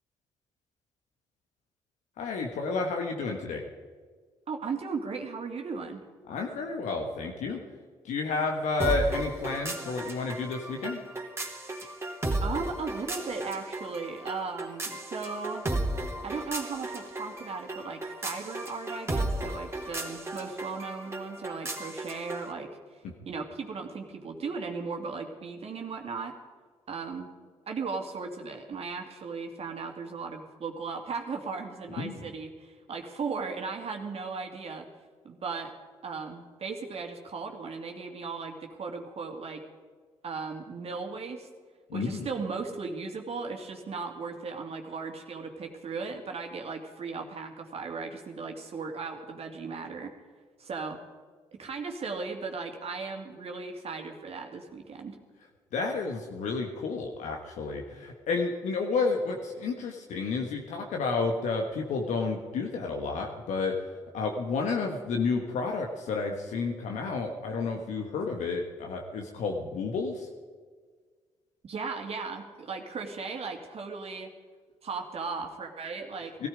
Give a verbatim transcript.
Hi, Toila. How are you doing today? Oh, I'm doing great. How are you doing? I'm very well, thank you. Do you have uh, any plans for what you want to do this weekend? Um, a little bit actually. Um, so I don't know how much I've talked about it, but like fiber art, I guess. So like the most well-known ones are like crochet or like, Hmm. you know, people don't think people do it anymore, but like weaving and whatnot. Um, I do all sorts of it, and I actually found out there's a lot of local alpaca farms in my Mm. city, like four, and I had no idea. But um, basically, I just called one, and they gave me all like the quote unquote like um, mill waste, which is Mm. still mostly usable. It's just not worth it on like large scale to pick through it. But I get like free alpaca fiber. I just need to like sort out the veggie matter. So kind of silly, but like I am really excited for that this weekend. That is really cool, actually. And you know what? What's interesting is you talk about uh, people don't do that a lot, but uh, one of the new products that I've seen come out, I don't know if you heard of it, uh, is called Woobles. Yeah, yeah. Like crochet, like totally popped off, right? Like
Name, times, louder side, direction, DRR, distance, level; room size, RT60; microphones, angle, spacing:
voice 1, 2.2-3.6 6.3-7.6 8.0-11.0 32.0-32.1 41.9-42.3 55.7-63.7 64.1-70.3 76.4-76.5, left 4 dB, 70° left, 2 dB, 1.4 m, -31 dB
voice 2, 4.5-6.0 12.4-15.6 16.2-26.3 26.9-27.3 27.7-34.9 35.2-35.7 36.0-39.6 40.2-41.5 41.9-50.1 50.6-51.0 51.5-55.2 71.6-74.3 74.8-76.5, right 4 dB, 55° right, 3 dB, 2.4 m, -37 dB
sound 1, 8.8-22.5, right 1 dB, 20° right, 2.9 m, -35 dB
18.0 x 13.5 x 5.1 m, 1.5 s
hypercardioid pair, 50°, 13 cm